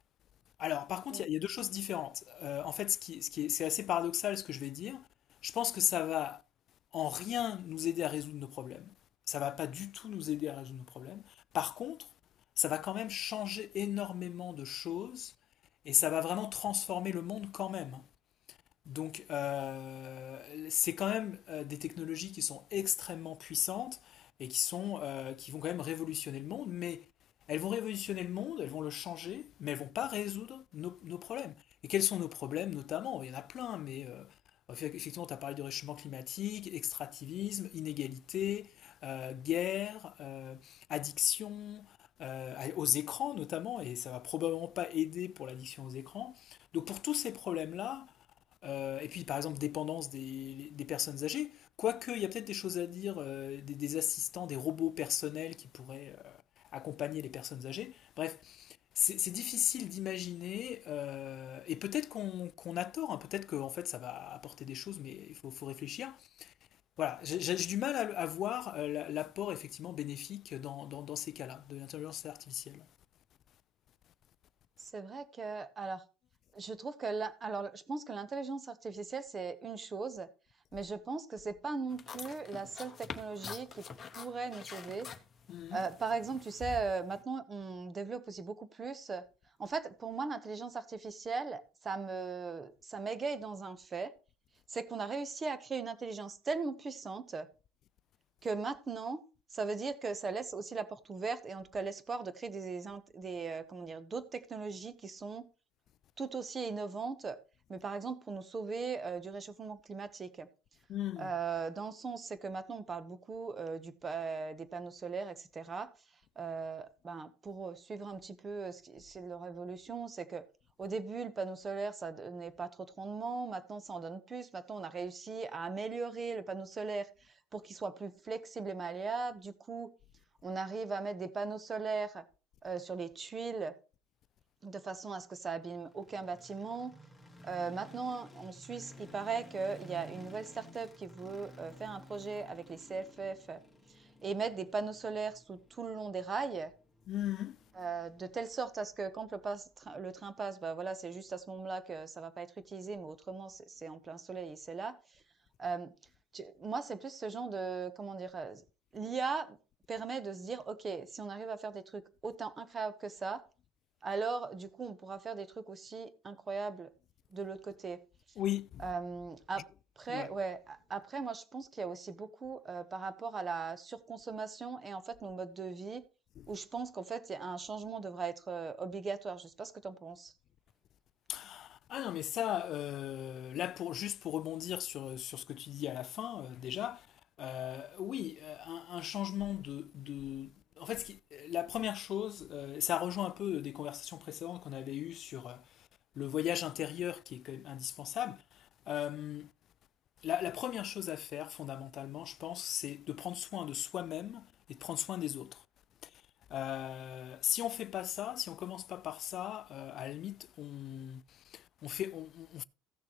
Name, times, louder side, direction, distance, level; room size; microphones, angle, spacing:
voice 1, 0.6-5.1 5.4-6.4 6.9-8.9 9.3-12.1 12.6-15.3 15.8-18.1 18.5-18.6 18.9-27.1 27.5-34.3 34.7-48.1 48.6-56.4 56.7-66.5 67.0-72.9 85.5-85.8 110.9-111.3 147.1-147.6 168.4-168.9 170.1-170.3 176.4-176.5 181.3-187.1 187.4-195.9 196.2-199.5 200.2-205.6 206.0-206.1 206.5-212.6, left 12 dB, 40° left, 0.4 m, -37 dB
voice 2, 74.8-76.0 76.5-80.3 80.7-83.8 84.1-85.1 85.7-89.3 89.6-94.1 94.7-97.5 98.4-99.2 99.5-105.4 106.2-107.4 107.7-110.5 111.2-115.9 116.4-120.5 120.8-127.1 127.5-129.9 130.4-132.2 132.6-133.7 134.6-137.0 137.4-143.6 144.0-146.7 147.8-155.0 155.6-155.9 156.3-158.6 158.9-159.6 159.9-163.5 164.0-166.9 167.3-168.0 168.8-169.6 170.0-176.1 176.5-180.3, right 4 dB, 20° right, 0.9 m, -39 dB
sound 1, 81.9-87.2, left 6 dB, 25° left, 1.0 m, -46 dB
sound 2, 135.6-149.7, equal, ahead, 1.8 m, -55 dB
15.5 x 6.6 x 3.0 m
cardioid pair, 150°, 0 cm